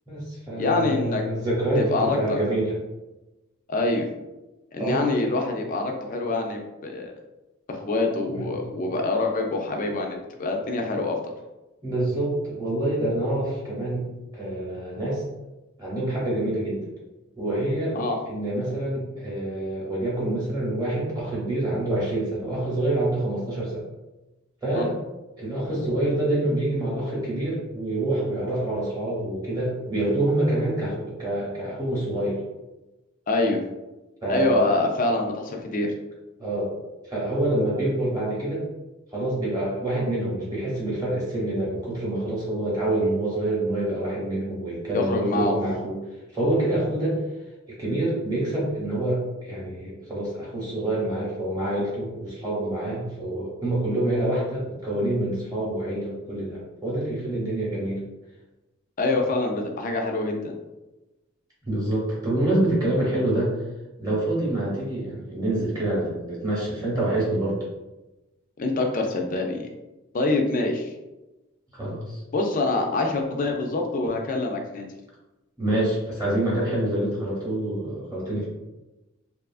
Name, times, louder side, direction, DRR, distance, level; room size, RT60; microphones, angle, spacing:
voice 1, 0.1-2.7 4.8-5.1 8.3-8.9 11.8-15.2 15.8-16.8 17.4-18.0 18.3-23.8 24.6-24.9 25.4-32.4 34.2-34.8 36.4-36.7 37.1-38.6 39.1-46.0 46.3-47.2 47.7-58.0 61.6-63.5 64.0-67.6 71.7-72.2 75.6-78.5, right 1 dB, 20° right, -6 dB, 0.8 m, -26 dB
voice 2, 0.6-1.2 1.8-2.4 3.7-4.1 4.7-7.1 7.7-11.3 17.9-18.2 24.7-24.9 33.3-33.6 34.3-35.9 44.9-45.6 59.0-60.5 68.6-69.7 70.1-70.9 72.3-74.9, left 2 dB, 40° left, 3 dB, 0.3 m, -25 dB
2.7 x 2.4 x 2.3 m, 1.0 s
head